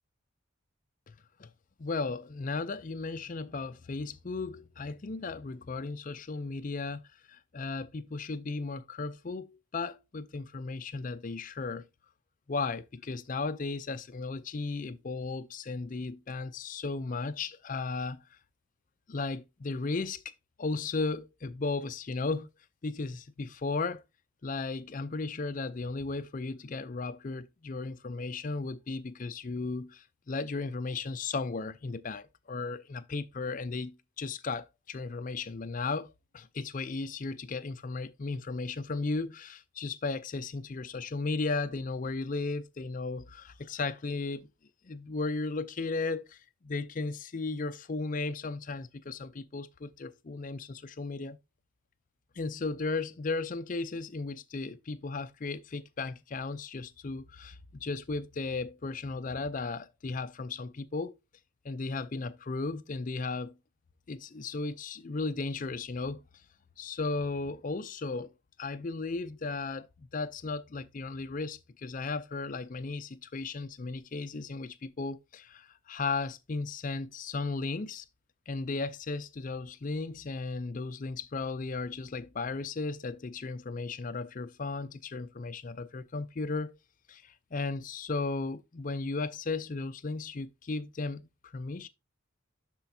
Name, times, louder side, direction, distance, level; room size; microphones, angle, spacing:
voice 1, 1.8-7.0 7.3-11.9 12.5-18.2 19.1-20.2 20.6-22.5 22.8-24.0 24.4-44.5 44.8-51.4 52.4-61.1 61.6-63.6 64.1-66.2 66.8-68.3 68.6-78.0 78.5-86.8 87.1-91.9, left 3 dB, 40° left, 0.4 m, -35 dB
12.0 x 4.4 x 2.7 m
head